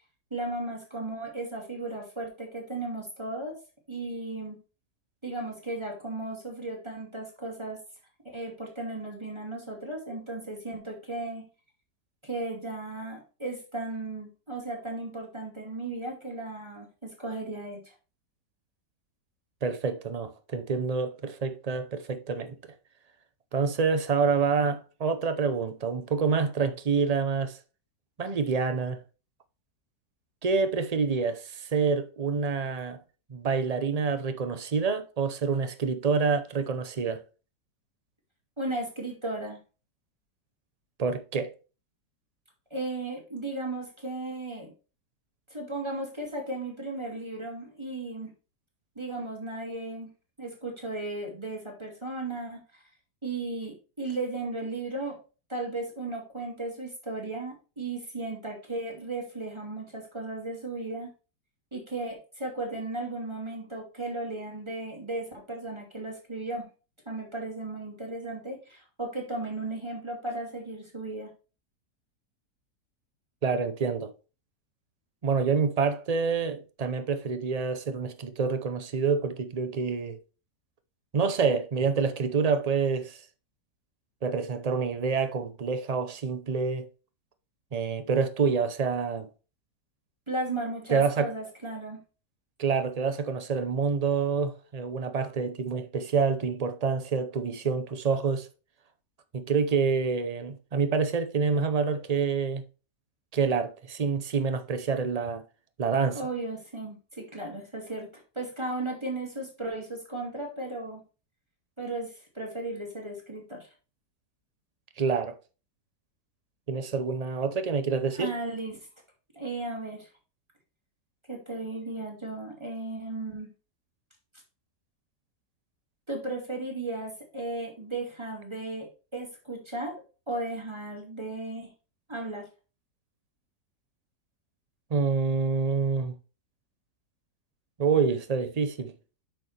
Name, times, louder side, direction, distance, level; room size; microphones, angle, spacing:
voice 1, 0.3-3.6 3.9-4.6 5.2-7.8 8.2-11.4 12.2-17.9 38.6-39.6 42.7-44.7 45.5-48.3 49.0-50.1 50.4-52.8 53.2-55.2 55.5-61.1 61.7-66.6 67.1-71.3 90.3-92.0 106.1-111.0 111.8-113.7 118.1-118.8 119.3-120.1 121.3-123.5 126.1-129.9 130.3-131.7 132.1-132.5, right 2 dB, 15° right, 2.1 m, -35 dB
voice 2, 19.6-22.6 23.5-27.6 28.2-29.0 30.4-33.0 33.3-37.2 41.0-41.5 73.4-74.1 75.2-80.2 81.1-83.2 84.2-86.9 87.7-89.3 90.9-91.3 92.6-98.5 99.3-102.6 103.3-105.4 105.8-106.2 115.0-115.3 116.7-118.3 134.9-136.2 137.8-138.9, right 5 dB, 60° right, 0.4 m, -27 dB
8.2 x 6.3 x 3.3 m
omnidirectional pair, 1.8 m